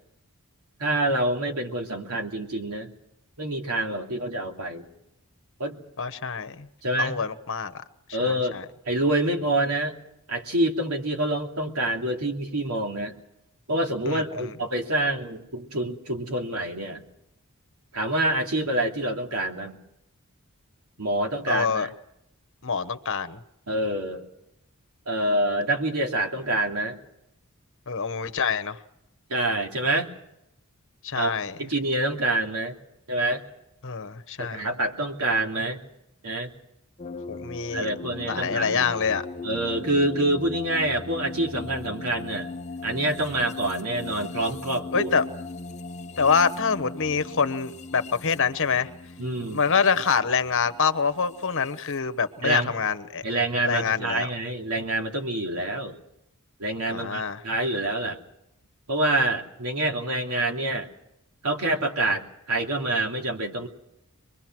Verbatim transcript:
ถ้าเราไม่เป็นคนสำคัญจริงๆนะไม่มีทางหรอกที่เขาจะเอาไปเพราะก็ใช่ใช่ไหมต้องรวยมากๆอ่ะเออใช่ใช่ไอ้รวยไม่พอนะอาชีพต้องเป็นที่เขาต้องการด้วยที่พี่มองนะเพราะว่าสมมุติว่าอืมอืมเอาไปสร้างชุมชุมชนใหม่เนี่ยถามว่าอาชีพอะไรที่เราต้องการบ้างหมอต้องการไหม ก็หมอต้องการเออเอ่อนักวิทยาศาสตร์ต้องการไหมเออเอามาวิจัยเนาะใช่ใช่ไหมเอ่อใช่เอนจิเนียร์ต้องการไหมใช่ไหมเออสใช่ถาปัตย์ต้องการไหมนะโหมีอะไรพวกนี้หลาต้องการยหลายอย่างเลยอ่ะเออคือคือพูดง่ายๆอ่ะพวกอาชีพสำคัญสำคัญน่ะอันเนี้ยต้องมาก่อนแน่นอนพร้อมครอบครัวเอ้ยแต่แต่ว่าถ้าสมมติมีคนแบบประเภทนั้นใช่ไหมอืมมันก็จะขาดแรงงานป้าเพราะว่าพวกพวกนั้นคือแบบไม่อยากแรงทำงานไอ้แรงงานแรมางงานอยู่แล้วสุดท้ายไงแรงงานมันต้องมีอยู่แล้วแรงงานอ่มันมาสุดท้ายาอยู่แล้วแหละเพราะว่าในแง่ของแรงงานเนี่ยเขาแค่ประกาศใครก็มาไม่จำเป็นต้อง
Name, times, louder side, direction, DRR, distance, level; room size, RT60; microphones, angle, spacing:
voice 1, 0.8-2.9 3.4-4.9 5.6-5.8 6.8-7.2 8.1-8.6 8.9-10.0 10.3-13.1 13.7-17.0 17.9-19.8 21.0-21.9 23.7-24.3 25.1-27.0 29.3-30.1 31.1-31.3 31.6-32.7 33.1-33.4 34.4-35.8 36.2-36.5 37.7-38.9 39.4-42.5 42.8-45.1 49.2-49.6 52.4-52.7 53.2-56.0 56.6-58.2 58.9-60.9 61.4-63.7, right 1 dB, 80° right, 2 dB, 2.8 m, -26 dB
voice 2, 6.0-6.7 7.0-7.8 8.2-8.6 14.1-14.5 21.5-21.9 22.6-23.4 27.9-28.8 31.0-31.6 33.8-34.7 37.3-37.9 38.3-39.2 44.9-45.2 46.2-48.9 49.5-53.2 53.6-54.3 56.9-57.4, left 6 dB, 60° left, 11 dB, 1.2 m, -26 dB
sound 1, 37.0-52.0, left 3 dB, 30° left, 0.8 m, -38 dB
25.0 x 21.5 x 6.2 m, 0.84 s
head